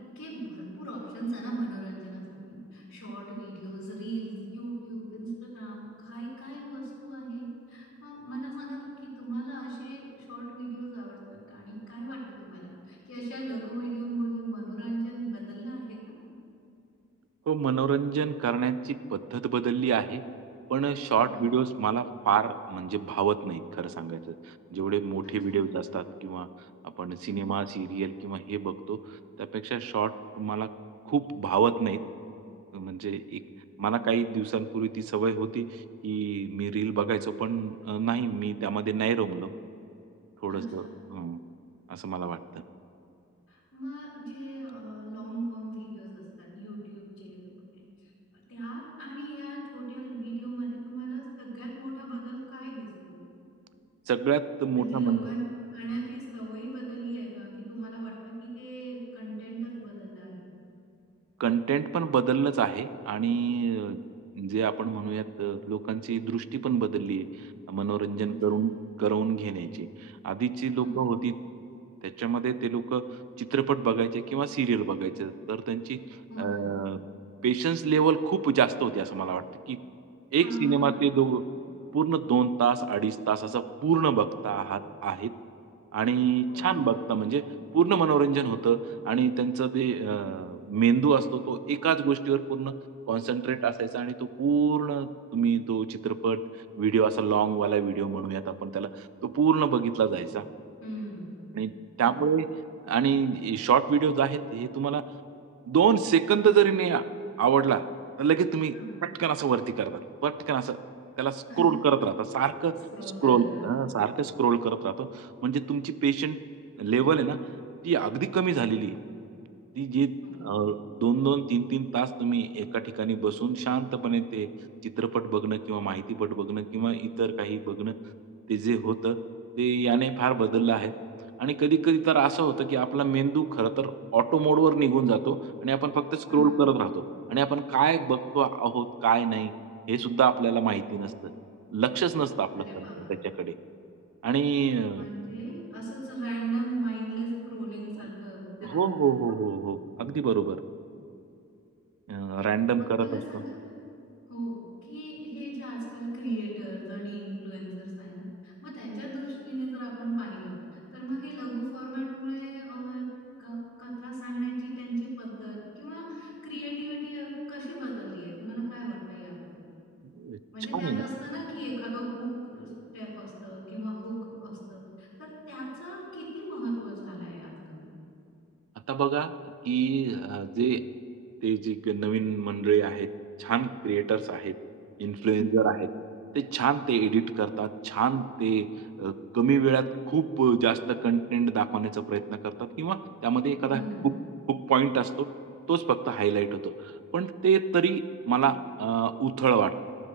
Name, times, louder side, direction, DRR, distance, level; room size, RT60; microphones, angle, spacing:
voice 1, 0.1-16.0 21.2-21.5 25.2-25.6 27.2-27.5 40.5-40.9 43.5-47.8 48.5-53.2 54.7-55.4 55.7-60.5 68.2-68.3 70.8-71.0 76.3-76.7 80.4-81.1 86.5-86.9 100.8-101.4 102.0-102.2 108.7-108.9 111.5-111.7 112.9-113.7 120.2-120.5 136.3-136.6 142.5-143.1 145.0-149.1 152.8-153.6 154.3-160.6 160.9-163.0 163.4-169.6 170.5-177.8 185.3-185.6 193.7-194.1, right 2 dB, 85° left, -9 dB, 2.5 m, -37 dB
voice 2, 17.5-20.2 20.7-24.3 24.7-26.5 26.8-29.0 29.4-30.7 31.1-32.0 32.7-33.4 33.8-35.7 36.0-39.5 40.4-41.4 41.9-42.4 54.1-55.2 61.4-64.0 64.4-67.3 67.7-68.7 69.0-69.9 70.2-71.3 72.0-73.0 73.4-76.0 76.4-77.0 77.4-79.8 80.3-81.4 81.9-85.3 85.9-87.5 87.7-92.7 93.1-96.4 96.8-98.9 99.2-100.4 101.5-101.7 102.0-102.5 102.9-105.0 105.7-107.0 107.4-107.8 108.2-108.8 109.0-110.8 111.2-112.7 113.2-116.4 116.8-117.4 117.8-119.0 119.8-120.1 120.4-124.5 124.8-127.9 128.5-129.2 129.6-130.9 131.4-137.0 137.3-139.5 139.9-141.3 141.7-143.5 144.2-145.0 148.6-150.6 152.1-153.1 170.2-170.4 170.7-171.1 178.9-179.3 179.6-180.8 181.4-183.1 183.4-184.5 185.0-185.9 186.3-188.7 189.0-194.1 194.5-195.3 195.7-196.7 197.1-199.9, right 7 dB, 85° right, 15 dB, 0.3 m, -26 dB
13.5 x 5.2 x 6.4 m, 2.6 s
head